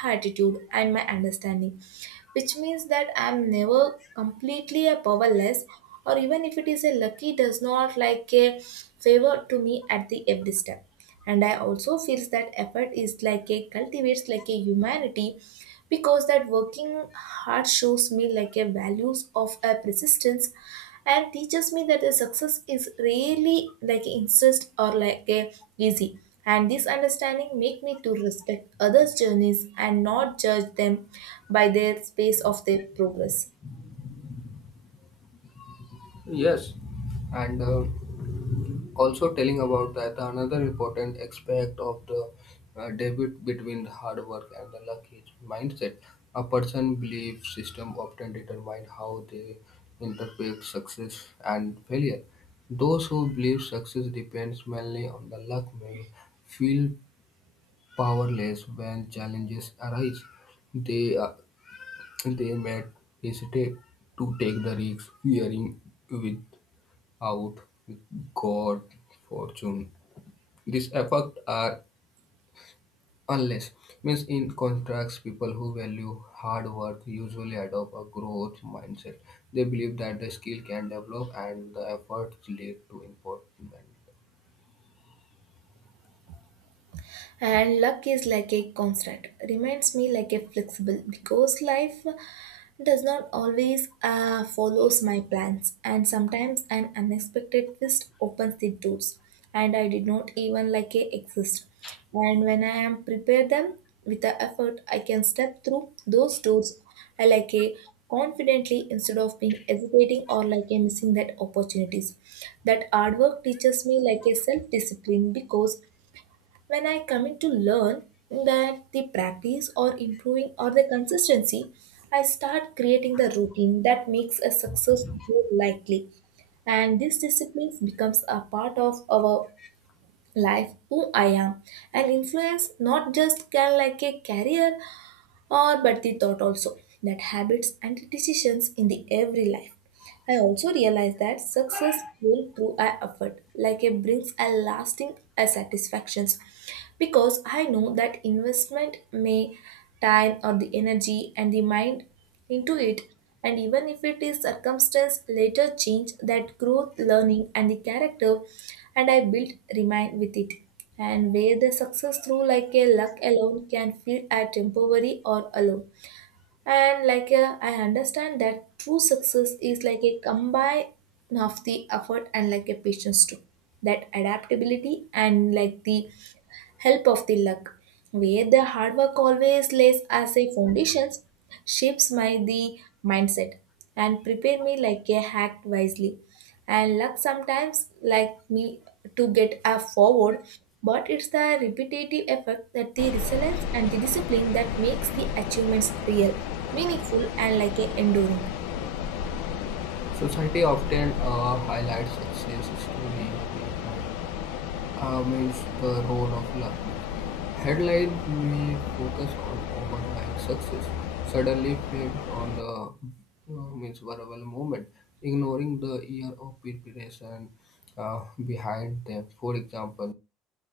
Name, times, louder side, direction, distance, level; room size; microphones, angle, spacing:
voice 1, 0.0-5.6 6.1-10.8 11.3-26.1 26.5-33.4 87.1-99.1 99.5-101.6 101.9-103.8 104.1-107.8 108.1-115.8 116.7-118.0 118.3-121.7 122.1-126.0 126.7-129.5 130.4-135.1 135.5-139.7 140.1-152.0 152.5-153.0 153.4-160.6 161.0-166.3 166.7-170.9 171.3-173.4 173.8-177.7 178.1-181.2 181.7-183.5 184.0-186.2 186.7-188.8 189.2-190.6 190.8-196.4 196.7-198.5, right 11 dB, 85° right, 0.4 m, -24 dB
voice 2, 33.6-34.6 35.6-52.2 52.7-56.9 57.9-61.3 61.6-62.9 63.2-63.8 64.2-65.7 66.1-66.4 67.2-68.8 69.3-69.9 70.7-71.8 72.6-72.7 73.3-83.8 101.8-102.0 124.7-124.8 125.0-125.1 140.0-140.2 141.7-142.1 200.1-204.0 205.0-210.9 211.3-213.1 213.5-214.8 215.2-217.5 218.0-220.1, left 4 dB, 35° left, 0.6 m, -31 dB
sound 1, 193.0-212.6, left 8 dB, 85° left, 0.3 m, -32 dB
4.2 x 2.3 x 3.7 m
supercardioid pair, 95°, 0 cm